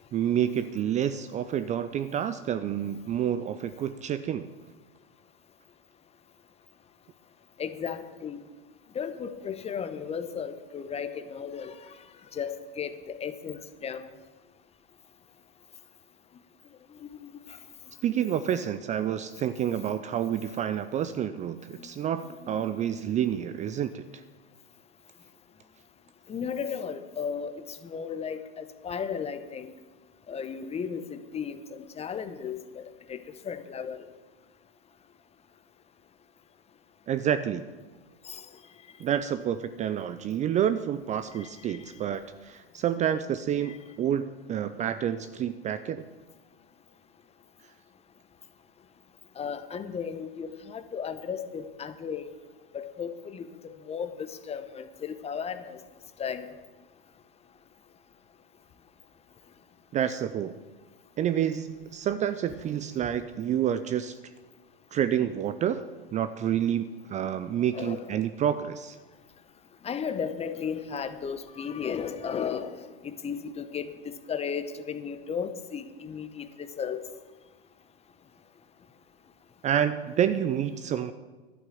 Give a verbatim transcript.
Make it less of a daunting task and more of a quick check in. Exactly. Don't put pressure on yourself to write a novel. Just get the essence down. Speaking of essence, I was thinking about how we define our personal growth. It's not always linear, isn't it? Not at all. Uh, it's more like a spiral, I think. Uh, you revisit themes and challenges, but at a different level. Exactly. That's a perfect analogy. You learn from past mistakes, but sometimes the same old uh, patterns creep back in. Uh, and then you have to address them again, but hopefully with more wisdom and self awareness this time. That's the hope. Anyways, sometimes it feels like you are just treading water, not really uh, making any progress. I have definitely had those periods. Uh, it's easy to get discouraged when you don't see immediate results. And then you meet some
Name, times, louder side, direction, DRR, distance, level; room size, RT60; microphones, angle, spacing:
voice 1, 0.1-4.5 18.0-24.0 37.1-37.6 39.0-46.0 59.9-60.6 61.2-64.2 64.9-69.0 79.6-81.1, right 9 dB, 25° right, 12 dB, 0.5 m, -29 dB
voice 2, 7.6-8.4 8.9-11.8 12.3-14.1 17.0-17.6 21.7-21.9 22.4-23.0 26.3-29.7 30.3-32.8 33.1-33.2 33.4-34.1 38.2-38.4 41.7-41.8 43.6-43.8 49.4-52.3 52.7-55.8 56.2-56.5 67.7-68.1 69.8-77.0, left 7 dB, 20° left, 11 dB, 1.0 m, -35 dB
12.0 x 9.1 x 7.6 m, 1.3 s
hypercardioid pair, 100°, 29 cm